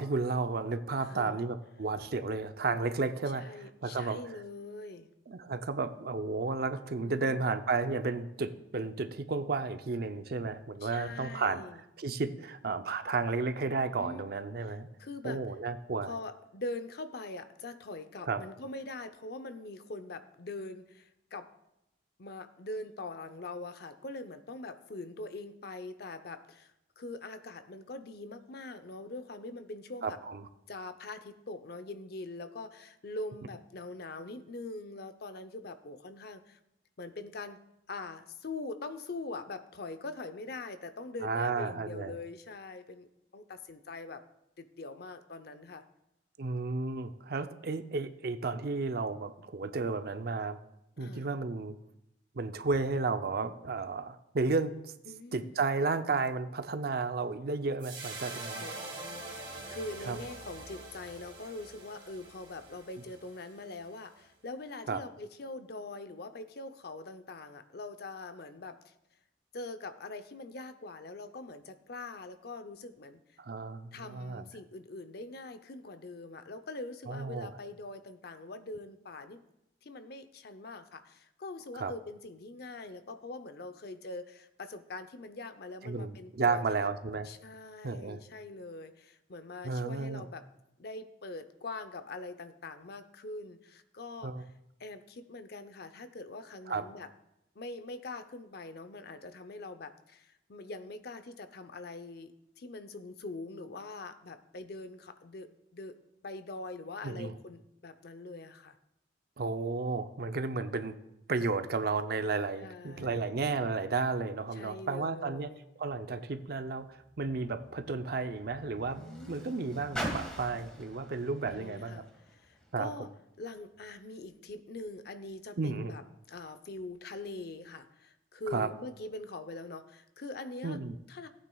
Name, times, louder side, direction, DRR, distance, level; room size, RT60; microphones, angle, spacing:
voice 1, 0.0-4.2 5.3-11.6 12.0-14.9 15.2-16.1 18.3-18.4 30.0-30.5 41.2-42.2 46.4-50.6 51.0-51.8 52.3-54.9 55.3-58.7 60.0-60.2 64.9-65.0 73.4-74.5 77.1-77.5 81.8-81.9 85.8-87.3 87.8-88.2 89.6-90.2 94.2-94.4 96.7-96.8 107.0-107.3 109.4-111.0 111.3-115.5 115.8-119.0 119.3-122.0 122.7-122.9 125.6-126.0 128.5-128.7 130.6-131.0, right 4 dB, 60° right, 10 dB, 0.6 m, -33 dB
voice 2, 1.0-1.4 3.3-5.1 7.0-7.4 10.8-11.8 14.0-14.3 15.0-15.4 16.0-21.5 22.2-30.2 30.7-36.6 37.0-37.6 37.9-44.2 44.6-45.8 51.0-51.3 55.1-55.6 58.6-59.4 59.7-68.9 69.5-73.2 73.9-79.4 79.8-86.9 87.2-90.4 90.8-94.3 94.8-97.1 97.6-105.9 106.2-108.7 112.6-113.3 114.5-115.6 118.9-119.5 121.5-123.1 123.4-126.0 126.3-130.8 131.1-131.3, left 2 dB, 60° left, 10 dB, 0.7 m, -43 dB
Swoosh FX Loud, 57.8-64.2, right 2 dB, 30° right, 3.2 m, -45 dB
Car, 116.7-122.9 123.7-123.8, equal, 5° left, 1.6 m, -43 dB
15.0 x 8.8 x 2.3 m, 0.85 s
head